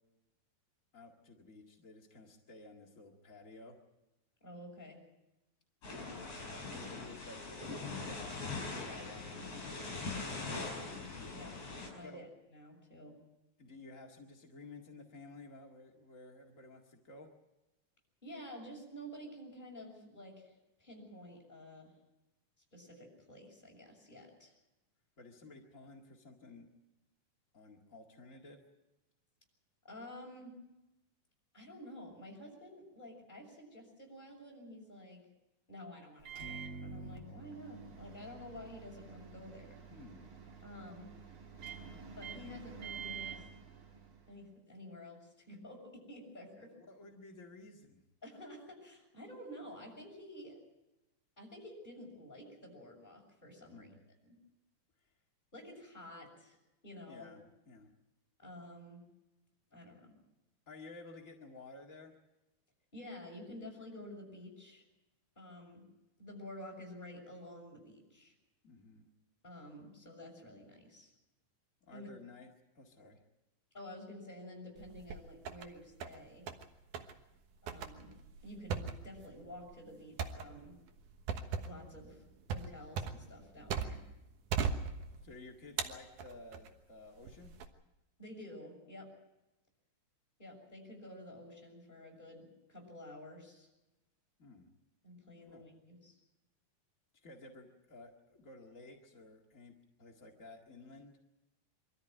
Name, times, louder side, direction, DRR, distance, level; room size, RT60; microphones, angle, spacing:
voice 1, 0.9-3.8 5.8-7.4 8.0-9.8 12.0-12.2 13.6-17.3 25.2-26.7 27.5-28.6 39.9-40.3 46.8-48.0 53.6-54.0 57.1-57.9 60.7-62.1 68.6-69.1 71.9-72.5 72.7-73.2 85.2-87.5 94.4-94.7 95.5-95.7 97.2-101.1, left 3 dB, 70° left, 0 dB, 0.7 m, -54 dB
voice 2, 4.4-5.0 10.5-10.9 11.3-13.2 18.2-21.9 22.7-24.6 29.8-30.5 31.5-35.2 35.7-39.8 40.6-41.1 42.2-43.4 44.3-46.7 48.2-50.6 51.4-53.9 54.3-54.4 55.5-56.6 56.8-57.3 58.4-59.1 59.7-60.2 62.9-64.8 65.3-65.9 66.2-68.3 69.4-71.1 71.9-72.1 73.7-76.5 77.6-78.1 78.4-80.8 81.6-82.2 82.5-84.0 88.2-89.1 90.4-93.7 95.0-96.2, left 1 dB, 10° left, -1 dB, 6.4 m, -50 dB
sound 1, 5.8-11.9, left 3 dB, 35° left, 7.2 m, -42 dB
Microwave oven, 36.2-44.4, right 6 dB, 50° right, 1.8 m, -48 dB
sound 2, 74.8-75.7 76.0-76.7 76.9-77.2 77.7-84.2 84.5-85.3 85.8-86.7 87.3-87.7, right 6 dB, 65° right, 2.2 m, -38 dB
24.5 x 13.5 x 9.1 m, 0.97 s
omnidirectional pair, 5.0 m